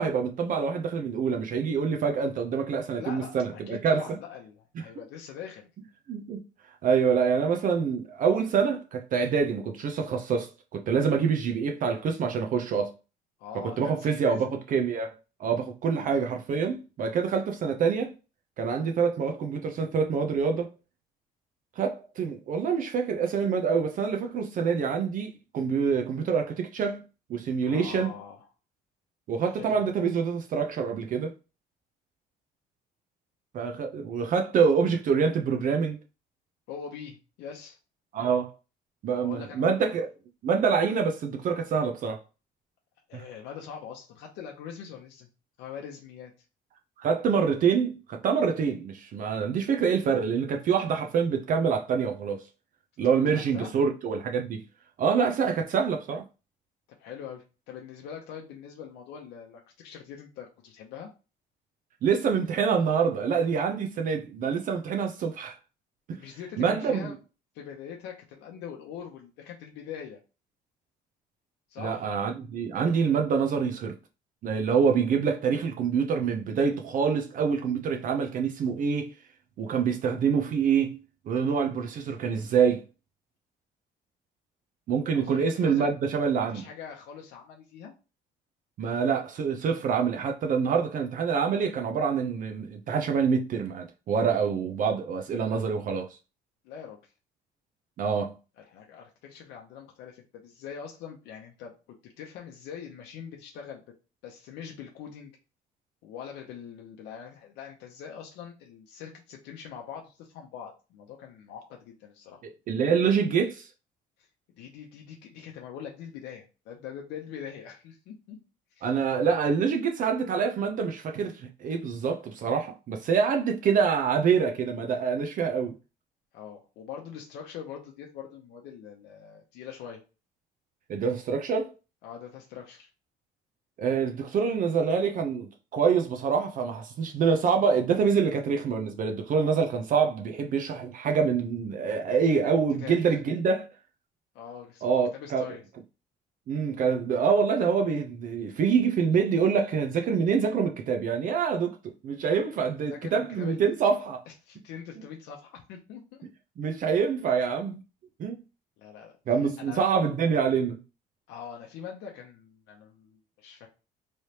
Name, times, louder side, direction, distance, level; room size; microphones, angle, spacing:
voice 1, 0.0-4.0 6.1-6.4 6.8-12.9 13.8-18.1 18.6-20.7 21.8-27.0 27.3-28.1 29.3-31.3 33.5-36.0 38.1-38.5 39.0-40.1 40.4-42.2 43.1-43.2 47.0-52.4 53.0-54.6 55.0-56.2 62.0-65.5 66.1-66.2 66.6-67.1 71.8-73.9 74.4-79.1 79.6-81.0 81.3-82.8 84.9-86.6 88.8-96.1 98.0-98.3 112.7-113.7 118.8-125.7 130.9-131.7 133.8-143.7 144.8-145.6 146.5-154.2 156.6-157.8 158.2-158.4 159.3-160.8, right 6 dB, 50° right, 0.5 m, -26 dB
voice 2, 3.0-5.7 13.4-14.5 27.6-28.4 29.4-29.9 36.7-37.8 39.2-39.7 43.1-45.3 45.6-46.3 53.3-53.7 57.0-61.1 66.1-67.2 67.5-70.2 71.7-72.0 85.1-85.9 86.3-87.9 96.6-97.1 98.6-103.8 104.2-105.3 106.0-112.4 114.2-114.3 114.5-118.4 118.7-118.9 119.2-119.4 126.3-130.0 132.0-132.9 142.8-143.0 144.3-144.8 145.1-145.6 152.9-153.6 154.3-156.2 158.8-159.2 159.6-159.8 161.3-163.7, left 8 dB, 90° left, 0.7 m, -43 dB
3.2 x 3.1 x 2.8 m
cardioid pair, 110°, 17 cm